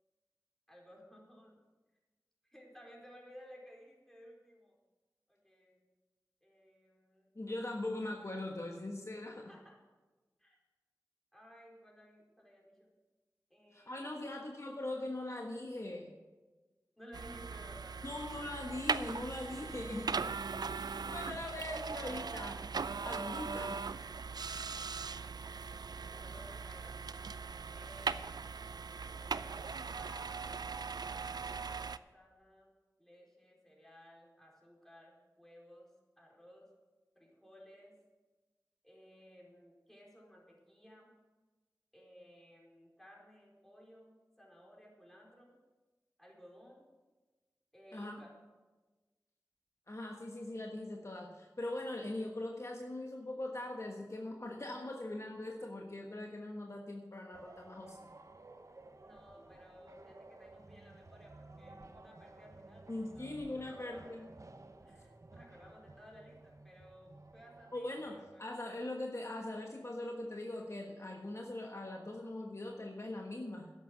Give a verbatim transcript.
Algodón. También se me olvida lo que dijiste de último. Ok. Em, Yo tampoco me acuerdo, estoy sincera. Ay, ¿cuál, la- cuál había dicho? Ay, no, Eh, fíjate que yo creo que no la dije. no lo dijiste, ¿verdad? No, no la dije, no la dije. Pues te la voy a decir ahorita. Ahorita. Bueno, lo voy a decir ahora. Eh, Comida, manzana, leche, cereal, azúcar, huevos, arroz, frijoles, em, queso, mantequilla, em, carne, pollo, zanahoria, culantro, algodón, eh, Ajá. yuca. Ajá, sí, sí, sí, las dijiste todas. Pero bueno, Lenny, yo creo que ya se nos hizo un poco tarde, así que mejor ya vamos terminando esto porque es verdad que no nos da tiempo para una ronda más. José. No, pero fíjate que tenemos bien la memoria porque ninguna perdí al final porque Sí, sí, nos, ninguna nos acordamos pérdida. de, nos acordamos de toda la lista, pero fue bastante O bueno, divertido, fue a saber bastante... lo que te, a saber si pasó lo que te digo, que algunas a las dos se nos olvidó, tal vez la misma.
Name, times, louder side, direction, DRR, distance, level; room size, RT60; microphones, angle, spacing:
voice 1, 0.7-1.6 2.4-4.8 5.3-5.8 6.4-7.3 9.5-9.8 10.4-10.6 11.3-12.9 13.5-14.3 17.0-18.0 24.8-24.9 26.1-27.1 27.7-28.8 29.7-32.7 33.0-35.9 36.2-36.7 37.1-38.0 38.8-41.1 41.9-45.5 46.2-46.9 47.7-48.3 59.0-62.8 63.1-64.1 64.8-68.5, equal, 5° left, -3 dB, 4.6 m, -58 dB
voice 2, 7.3-9.5 13.7-16.1 18.0-20.3 20.7-22.6 23.0-23.8 47.9-48.2 49.9-58.1 62.9-64.3 67.7-73.7, left 1 dB, 45° left, 1 dB, 1.3 m, -41 dB
sound 1, 17.1-32.0, right 5 dB, 85° right, 0.4 m, -40 dB
sound 2, 57.3-68.4, right 2 dB, 50° right, 1.0 m, -55 dB
11.5 x 8.1 x 7.3 m, 1.2 s
wide cardioid pair, 40°, 7 cm